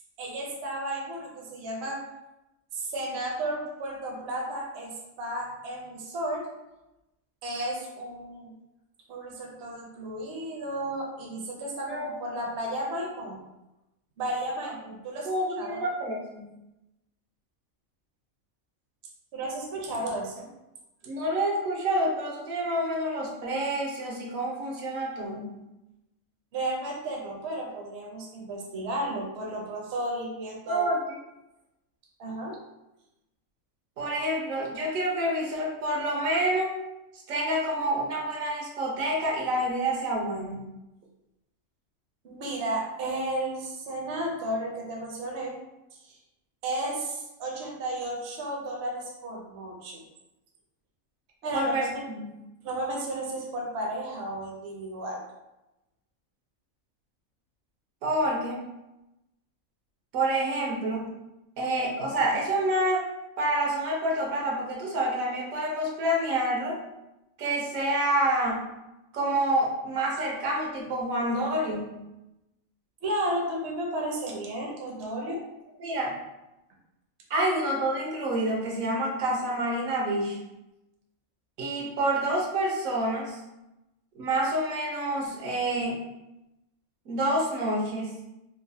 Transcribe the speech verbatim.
Ella estaba en uno que se llama Senator Puerto Plata Spa and Resort. Es un, un resort todo incluido y dice que está como por la playa Maimón. Bahía Maimón, ¿tú lo has escuchado? ¿Tú lo has escuchado eso? No lo he escuchado, pero tú tienes más o menos los precios y cómo funciona todo. Realmente no, pero podríamos investigarlo. Por lo pronto ir viendo. Ajá. Por ejemplo, yo quiero que el visor por lo menos tenga como una buena discoteca y la bebida sea buena. Mira, el Senator, el que te mencioné, es ochenta y ocho dólares por noche. Pero Por no persona. me, no me menciones si es por pareja o individual. Porque, por ejemplo, eh, o sea, eso es más para la zona de Puerto Plata, porque tú sabes que también podemos planearlo que sea como más cercano, tipo Juan Dolio. Claro, también me parece bien, Condolio. Mira, hay uno todo incluido que se llama Casa Marina Beach. Y por dos personas, más o menos eh, dos noches,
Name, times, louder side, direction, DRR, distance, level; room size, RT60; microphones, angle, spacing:
voice 1, 0.2-2.0 2.7-6.5 7.4-8.5 9.1-13.4 14.2-15.3 15.6-15.8 19.3-20.5 26.5-30.9 32.2-32.6 42.2-45.6 45.9-46.2 46.6-50.0 51.4-52.0 52.6-55.2 73.0-75.4, right 1 dB, 60° right, -2 dB, 0.8 m, -33 dB
voice 2, 15.2-16.5 21.0-25.5 30.7-30.9 34.0-36.7 37.3-40.6 51.5-51.9 52.2-52.3 58.0-58.6 60.1-61.0 61.6-63.0 63.4-66.8 67.4-68.6 69.1-71.9 75.8-76.1 77.3-80.4 81.6-83.4 84.2-86.0 87.1-88.1, right 1 dB, 75° right, -2 dB, 1.1 m, -28 dB
3.0 x 2.1 x 2.6 m, 0.95 s
omnidirectional pair, 1.4 m